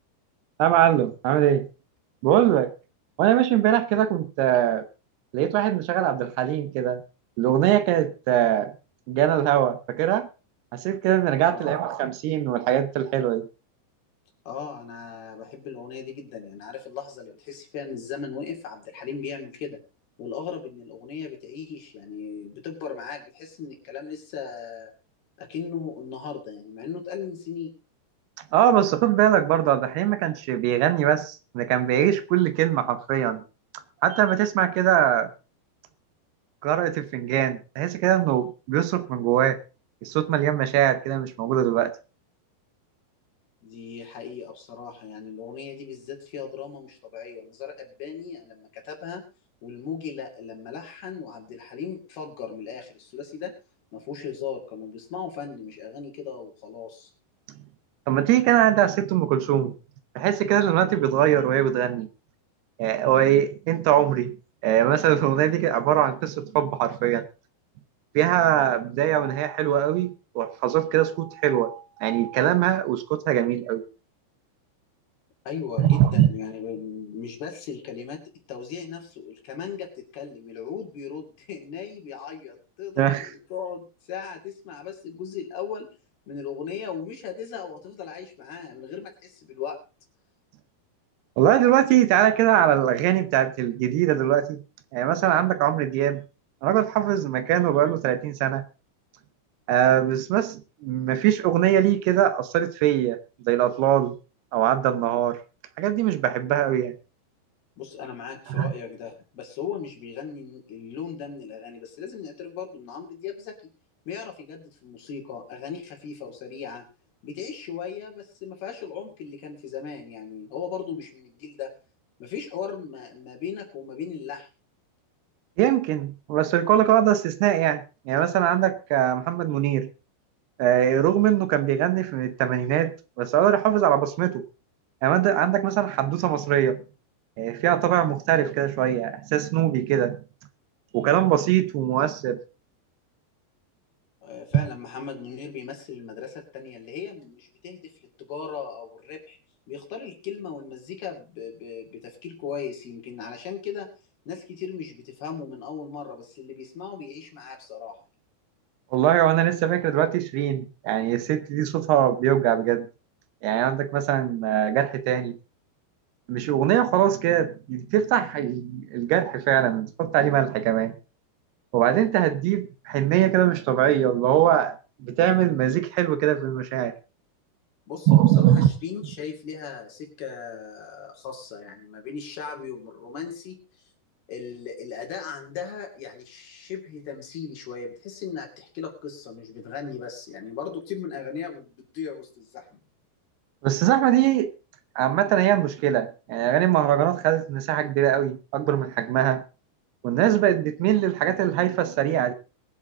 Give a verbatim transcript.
يا معلم عامل ايه؟ بقول لك، وانا ماشي امبارح كده كنت آه، لقيت واحد مشغل عبد الحليم كده. الاغنيه كانت آه، جانا الهوى، فاكرها؟ حسيت كده اني رجعت لايام اه الخمسين والحاجات الحلوه دي. اه انا بحب الاغنيه دي جدا. يعني عارف اللحظه اللي بتحس فيها ان الزمن وقف، عبد الحليم بيعمل كده. والاغرب ان الاغنيه بتعيش، يعني بتكبر معاك، بتحس ان الكلام لسه اكنه النهارده، يعني مع انه اتقال من سنين. اه بس خد بالك برضه عبد الحليم ما كانش بيغني بس، ده كان بيعيش كل كلمه حرفيا. حتى لما تسمع كده قراءة الفنجان تحس كده انه بيصرخ من جواه. الصوت مليان مشاعر كده مش موجوده دلوقتي. دي حقيقه بصراحه، يعني الاغنيه دي بالذات فيها دراما مش طبيعيه. نزار قباني لما كتبها، والموجي ل- لما لحن، وعبد الحليم فجر من الاخر. الثلاثي ده ما فيهوش هزار، كانوا بيسمعوا فن مش اغاني كده وخلاص. طب ما تيجي كده نعدي على ست ام كلثوم، تحس كده ان الوقت بيتغير وهي بتغني. آه، هو ايه انت عمري، آه، مثلا الاغنيه دي كانت عباره عن قصه حب حرفيا. فيها بدايه ونهايه حلوه قوي ولحظات كده سكوت حلوه، يعني كلامها وسكوتها جميل قوي. ايوه جدا، يعني ب- مش بس الكلمات، التوزيع نفسه، الكمانجه بتتكلم، العود بيرد الناي بيعيط. تقدر تقعد ساعه تسمع بس الجزء الاول من الاغنيه ومش هتزهق، وهتفضل عايش معاها من غير ما تحس بالوقت. والله دلوقتي تعالى كده على الاغاني بتاعت الجديده دلوقتي. يعني مثلا عندك عمرو دياب، راجل حافظ مكانه بقاله ثلاثين سنه. آه بس بس مفيش اغنيه ليه كده اثرت فيا زي الاطلال او عدى النهار. الحاجات دي مش بحبها قوي يعني. بص انا معاك في رايك ده، بس هو مش بيغني اللون ده من الاغاني. بس لازم نعترف برضه ان عمرو دياب ذكي، بيعرف يجدد في الموسيقى. اغانيه خفيفه وسريعه، بتعيش شويه بس ما فيهاش العمق اللي كان في زمان. يعني هو برضه مش من الجيل ده، مفيش حوار ما, ما بينك وما بين اللحن. يمكن، بس لكل قاعده استثناء يعني. يعني مثلا عندك آه، محمد منير. آه، رغم انه كان بيغني في الثمانينات بس قدر يحافظ على بصمته. يعني عند- عندك مثلا حدوثة مصرية، آه، فيها طابع مختلف كده شوية، إحساس نوبي كده وكلام بسيط ومؤثر. آه، فعلا محمد منير بيمثل المدرسة التانية اللي هي مش بتهدف للتجارة أو الربح. بيختار الكلمة والمزيكا ب... ب... بتفكير كويس. يمكن علشان كده ناس كتير مش بتفهمه من أول مرة، بس اللي بيسمعه بيعيش معاه بصراحة. والله وأنا لسه فاكر دلوقتي شيرين، يعني الست دي صوتها بيوجع بجد. يعني عندك مثلا آه، جرح تاني، مش أغنية خلاص كده، دي بتفتح الجرح فعلا، تحط عليه ملح كمان. وبعدين تهديه بحنية كده مش طبيعية، اللي هو بتعمل مزيج حلو كده في المشاعر. بص أنا بصراحة شيرين شايف ليها سكة خاصة، يعني ما بين الشعبي والرومانسي. ال- الأداء عندها يعني شبه تمثيلي شوية، بتحس إنها بتحكي لك قصة مش بتغني بس. يعني برضو كتير من أغانيها بتضيع وسط الزحمة. بس الزحمة دي عامة هي المشكلة. يعني أغاني المهرجانات خدت مساحة كبيرة قوي أكبر من حجمها، والناس بقت بتميل للحاجات الهايفة السريعة دي.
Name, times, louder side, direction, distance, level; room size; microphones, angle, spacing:
voice 1, 0.6-1.7 2.2-2.7 3.2-4.9 5.3-7.0 7.4-8.7 9.1-10.3 10.7-13.5 28.5-33.4 34.0-35.3 36.6-39.6 40.0-41.9 58.1-59.7 60.2-62.1 62.8-64.3 64.6-67.3 68.2-73.9 75.8-76.3 83.0-83.3 91.4-94.6 94.9-96.2 96.6-98.6 99.7-103.2 103.4-104.2 104.5-105.4 105.8-107.0 108.6-108.7 125.6-129.9 130.6-134.5 135.0-136.8 137.4-140.2 140.9-142.4 158.9-162.9 163.4-165.4 166.3-171.0 171.7-176.9 178.1-178.7 193.6-194.5 195.0-199.4 200.0-202.3, right 12 dB, 80° right, 2.9 m, -22 dB
voice 2, 14.5-19.8 20.2-24.9 25.4-27.7 43.6-49.2 49.6-53.5 53.9-57.1 75.5-78.2 78.5-85.9 86.3-89.8 107.8-113.7 114.1-116.8 117.2-121.7 122.2-124.5 144.2-149.4 149.7-153.9 154.3-158.0 177.9-183.6 184.3-192.8, left 7 dB, 70° left, 4.6 m, -37 dB
22.5 x 7.5 x 3.8 m
omnidirectional pair, 4.8 m